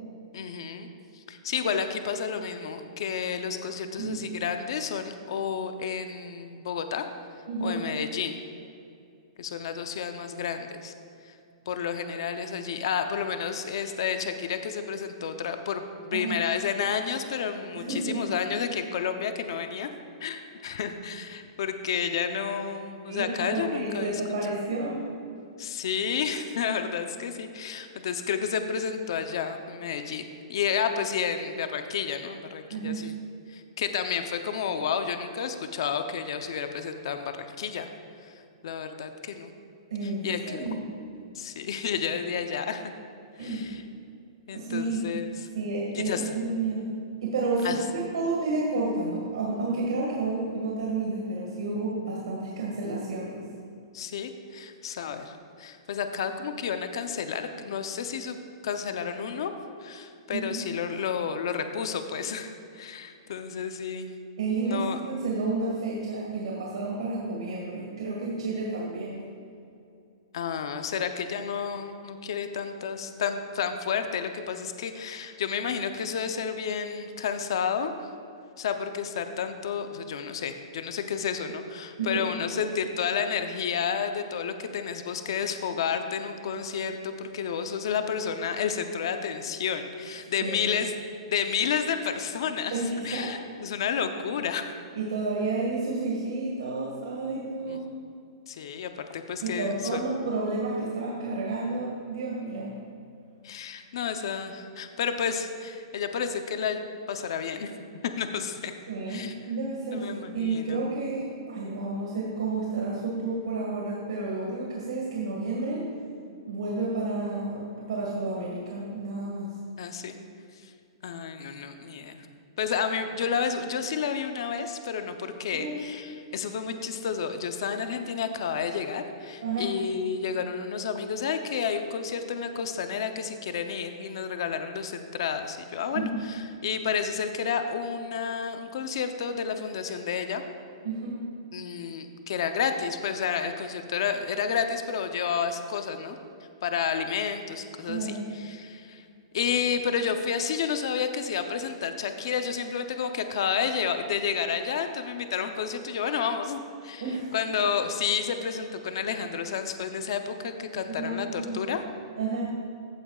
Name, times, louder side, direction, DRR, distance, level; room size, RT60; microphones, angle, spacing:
voice 1, 0.3-0.9 1.1-7.0 7.6-8.4 9.4-10.9 11.2-11.3 11.7-19.9 20.2-24.2 25.6-30.2 30.5-33.1 33.5-37.9 38.2-38.3 38.6-39.5 40.2-40.6 41.3-42.8 43.4-43.8 44.5-45.3 45.9-46.2 47.6-47.8 53.9-58.4 58.6-59.5 59.8-64.1 64.6-65.0 70.3-77.9 78.6-90.9 91.3-94.7 97.7-97.8 98.5-100.0 103.4-107.7 108.2-108.7 109.1-109.3 109.9-110.8 119.8-120.2 120.6-120.7 121.0-122.3 122.6-140.4 141.5-146.2 146.6-149.0 149.3-157.0 157.3-161.8, left 7 dB, 55° left, 7 dB, 0.6 m, -31 dB
voice 2, 7.5-7.8 16.1-16.4 17.8-18.2 23.1-25.1 32.7-33.0 39.9-40.8 43.4-43.7 44.5-45.1 45.5-46.9 47.2-53.4 60.3-60.6 64.4-69.2 82.0-82.2 90.4-90.7 92.7-93.4 94.9-97.9 99.4-102.8 108.9-115.9 116.5-119.5 125.5-125.7 129.4-129.7 135.9-136.1 140.8-141.3 147.8-148.2 157.0-157.3 160.9-161.7 162.2-162.6, right 3 dB, 85° right, -4 dB, 1.7 m, -31 dB
14.5 x 8.6 x 2.4 m, 2.6 s
hypercardioid pair, 170°, 3 cm